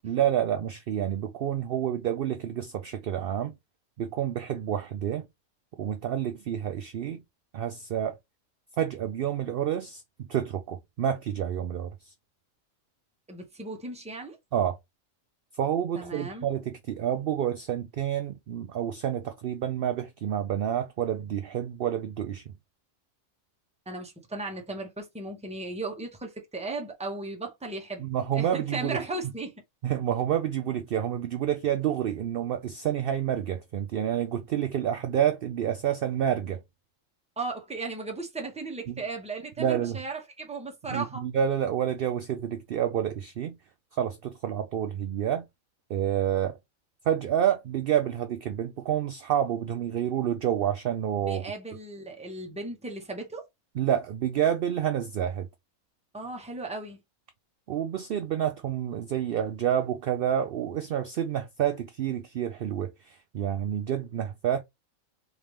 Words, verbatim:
لا لا لا مش خيانة، بكون هو بدي أقول لك القصة بشكل عام. بكون بحب وحدة ومتعلق فيها إشي. هسا فجأة بيوم العرس بتتركه، ما بتيجي على يوم العرس. بتسيبه وتمشي يعني؟ آه. فهو بدخل تمام. بحالة اكتئاب، بقعد سنتين أو سنة تقريبا ما بحكي مع بنات، ولا بدي يحب ولا بده إشي. انا مش مقتنعه ان تامر حسني ممكن ي- يدخل في اكتئاب او يبطل يحب. ما هو ما بيجيبوا تامر لك حسني. ما هو ما بيجيبوا لك اياه، هم بيجيبوا لك اياه دغري انه ما- السنه هاي مرقت، فهمت يعني؟ انا قلت لك الاحداث اللي اساسا مارقه. اه اوكي، يعني ما جابوش سنتين الاكتئاب لان لا تامر لا مش لا هيعرف يجيبهم الصراحه. لا لا لا ولا جابوا سيرة الاكتئاب ولا إشي. خلص تدخل على طول هي. آه. فجأة بقابل هذيك البنت، بكون أصحابه بدهم يغيروا له جو عشانه. بيقابل البنت اللي سابته. لا، بقابل هنا الزاهد. اه حلو قوي. وبصير بيناتهم زي إعجاب وكذا، واسمع بصير نهفات كثير كثير حلوة. يعني جد نهفات.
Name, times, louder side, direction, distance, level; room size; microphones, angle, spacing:
voice 1, 0.0-3.5 4.0-5.3 5.8-7.2 7.5-8.2 8.8-12.1 14.5-14.8 15.6-22.4 28.0-29.1 29.8-36.6 38.9-39.0 39.6-40.0 40.9-43.6 43.9-45.5 45.9-46.6 47.1-51.4 53.8-55.5 57.7-64.6, right 10 dB, 65° right, 0.6 m, -28 dB
voice 2, 13.3-14.4 15.9-16.5 23.9-29.6 37.4-41.2 51.2-53.4 56.1-57.0, right 3 dB, 5° right, 0.8 m, -36 dB
3.6 x 3.3 x 3.1 m
omnidirectional pair, 1.4 m